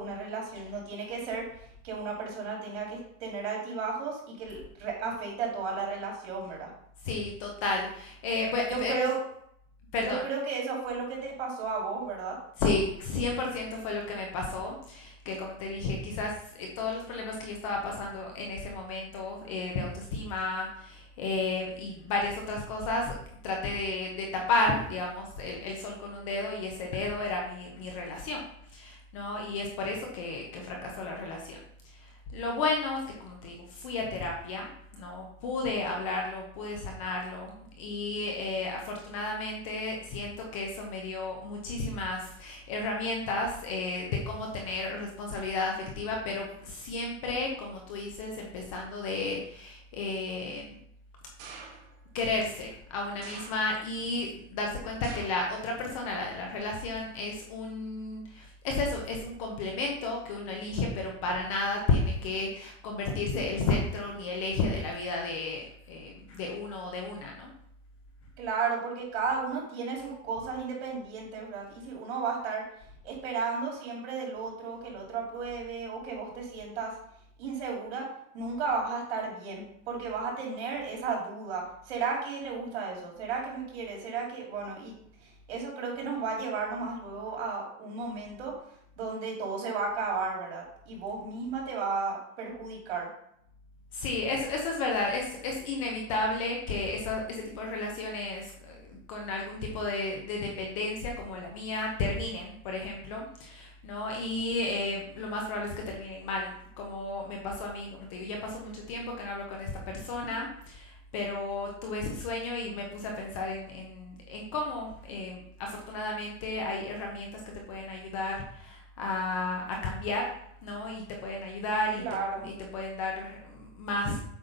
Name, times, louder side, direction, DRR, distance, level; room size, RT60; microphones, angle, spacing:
voice 1, 0.0-1.4 1.8-6.7 8.7-9.2 10.0-12.4 68.4-72.6 73.0-76.9 77.4-78.1 78.3-84.9 85.5-88.5 89.0-93.1 122.0-122.5, right 4 dB, 50° right, -1 dB, 2.5 m, -34 dB
voice 2, 7.0-8.9 9.9-10.2 12.6-23.1 23.4-28.4 28.7-31.6 32.3-34.7 34.9-50.7 52.1-67.5 93.9-106.5 106.8-117.4 117.7-120.3 120.6-122.0 122.4-124.2, left 3 dB, 25° left, 1 dB, 0.6 m, -33 dB
sound 1, 51.4-52.1 53.2-54.0 55.0-55.5 55.9-56.4 57.2-57.3, right 4 dB, 80° right, 1.8 m, -47 dB
7.9 x 2.8 x 5.1 m, 0.69 s
supercardioid pair, 170°, 40 cm